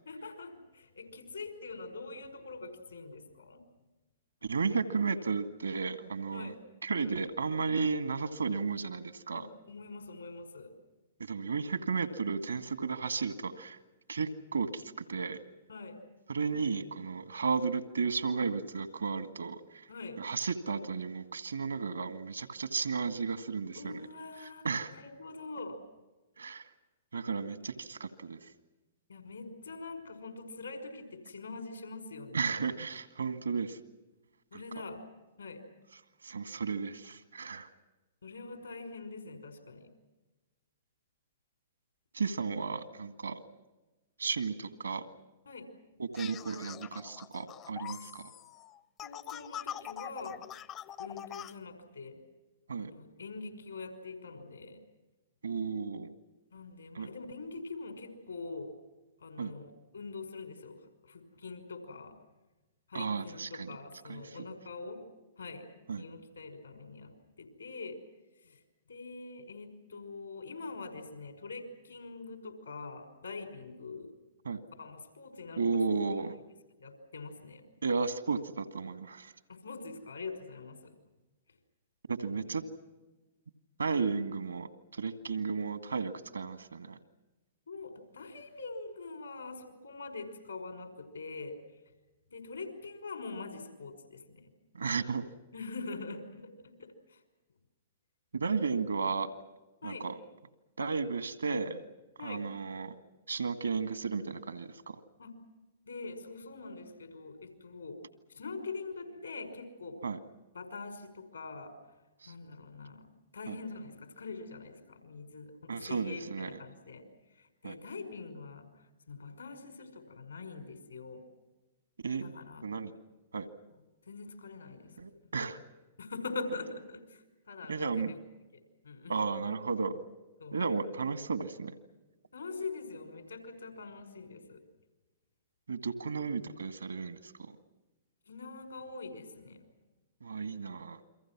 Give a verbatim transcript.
え、きついっていうのはどういうところがきついんですか？よんひゃくメートルって、あの、はい。距離であんまりなさそうに思うじゃないですか。思います思います。ででもよんひゃくメートル全速で走ると結構きつくて、はい。それにこのハードルっていう障害物が加わると、はい。走った後にもう口の中がもうめちゃくちゃ血の味がするんですよね。うわー、なるほど。だからめっちゃきつかったです。いや、めっちゃなんかほんと辛い時って血の味しますよね。本当です。なんか、それだ。はい。そ、それです。それは大変ですね、確かに。T さんはなんか趣味とかはい。高校の頃の部活とかありますか？僕は全然じゃなくて、はい。あの演劇をやっていたので、おお。なんで、まあ、でも演劇部も結構、あはい。の、運動するんですよ。腹筋とか、背ああ、筋と確かにか、そのお使いそう。腹を、はい、はい。筋を鍛えるためにやってて、で、えーっと、今はですね、トレッキングとか、ダイビングはい。とか、まあ、スポーツになるおのかちょっとわからないんお。ですけど、やってますね。いやー、スポーツだと思います。あ、スポーツですか？ありがとうございます。だってめっちゃダイビングもトレッキングも体力使いますよね。そうダイビングはそこまで使わなくて、で、トレッキングはもうマジスポーツですね。ダイビングは、なんか、はい。ダイブして、あはい。のシュノーケリングするみたいな感じですか？あ、で、そうそうなんですけど、えっと、シュノーケリングって結構はい。バタ足とか、なんだろうな、大はい。変じゃないですか。疲れるじゃないですか。水、ほんとあ、そう水ですね。泳みたいな感じで。で、はい。ダイビングはそのバタ足するとかがないんですよ。え、だから、何はい。全然疲れないです。ただえ、じゃあ、もう、疲れるだけ。うんうん。ああ、なるほど。え、でそう。も楽しそうですね。楽しいですよ。めちゃくちゃ楽しいです。え、どこの海とかでされるんですか？沖縄が多いですね。ああ、いいな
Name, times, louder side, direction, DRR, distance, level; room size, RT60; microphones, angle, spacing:
voice 1, 0.1-3.6 6.3-6.6 9.3-10.7 15.7-16.0 19.9-20.2 23.7-25.8 29.1-32.4 34.5-35.0 35.4-35.6 38.2-39.9 45.5-45.7 49.0-50.4 51.0-52.2 52.8-54.8 56.5-58.7 59.2-62.1 62.9-65.0 65.4-68.0 68.4-68.6 68.9-74.1 74.8-75.7 76.8-77.6 79.5-80.9 82.2-82.4 87.7-91.6 92.3-94.5 95.5-97.2 99.8-100.1 102.2-102.4 105.2-105.3 105.9-108.0 108.3-110.0 110.5-111.7 112.3-113.1 113.3-117.0 117.3-121.2 122.2-122.6 124.0-125.0 126.0-128.2 128.8-129.2 130.4-130.6 132.3-134.6 138.3-139.7, left 3 dB, 80° left, 6 dB, 5.4 m, -44 dB
voice 2, 4.4-6.5 6.8-9.5 11.2-13.8 14.1-15.4 16.3-19.8 20.2-24.0 24.4-24.9 26.4-26.7 27.1-28.5 32.3-33.8 34.5-34.6 36.2-37.7 42.1-43.4 44.2-45.0 46.0-48.3 52.7-52.9 55.4-56.1 56.9-57.1 59.4-59.5 62.9-63.7 64.1-64.4 65.9-66.0 74.5-74.6 75.6-76.4 77.8-79.3 82.1-82.6 83.8-87.0 94.7-95.2 98.3-99.3 99.8-100.1 100.8-101.9 102.2-103.0 103.3-105.0 110.0-110.2 112.2-112.3 113.5-113.6 115.7-116.6 117.6-117.8 122.0-122.3 122.6-122.9 123.3-123.5 125.0-125.6 127.7-128.1 129.1-130.0 130.5-131.7 135.7-137.3 140.2-141.0, right 5 dB, 85° right, 10 dB, 1.9 m, -34 dB
sound 1, 46.1-51.5, left 10 dB, 30° left, 0.7 m, -44 dB
29.5 x 24.0 x 6.2 m, 1.1 s
figure-of-eight pair, 115°, 0 cm